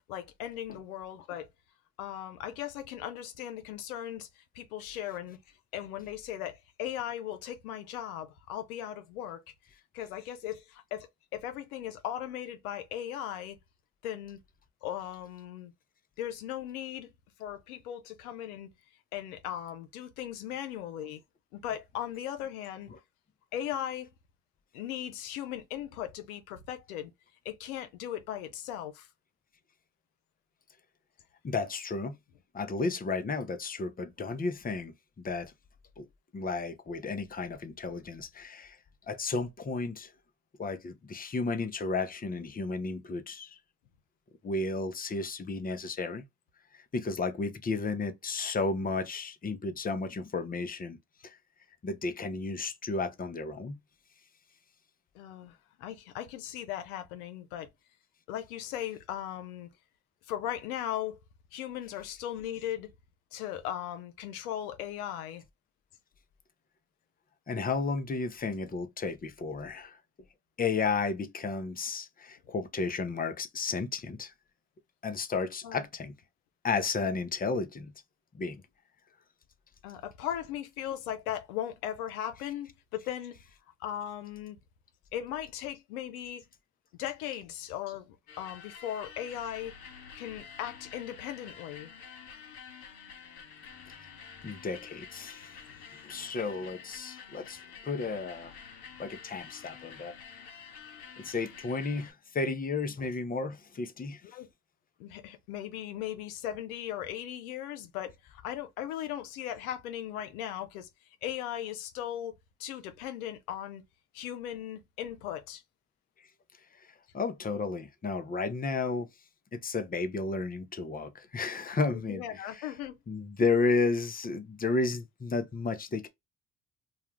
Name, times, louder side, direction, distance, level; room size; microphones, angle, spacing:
voice 1, 0.1-1.5 2.0-5.4 5.7-9.4 9.9-13.6 14.0-14.4 14.8-15.7 16.2-17.1 17.4-18.7 19.1-21.2 21.5-22.9 23.5-24.1 24.7-27.1 27.4-29.1 55.1-57.7 58.3-59.7 60.3-61.2 61.5-62.9 63.3-65.4 75.6-75.8 79.8-83.4 83.8-84.6 85.1-86.4 87.0-89.7 90.1-91.9 104.3-104.5 105.0-110.9 111.2-112.3 112.6-113.8 114.1-115.6 121.9-122.9, left 11 dB, 85° left, 0.6 m, -38 dB
voice 2, 31.4-32.2 32.5-34.9 35.2-35.5 36.0-36.1 36.3-38.8 39.1-40.1 40.6-43.6 44.4-46.2 46.9-51.0 51.2-51.4 51.8-53.8 67.5-70.0 70.6-74.3 75.0-76.1 76.6-77.9 78.3-78.6 94.4-95.5 96.0-98.5 99.0-100.2 101.2-104.2 117.1-119.1 119.5-122.7 123.1-126.1, left 4 dB, 20° left, 0.7 m, -33 dB
sound 1, 88.3-102.1, left 7 dB, 65° left, 1.2 m, -49 dB
2.4 x 2.2 x 3.1 m
hypercardioid pair, 55°, 42 cm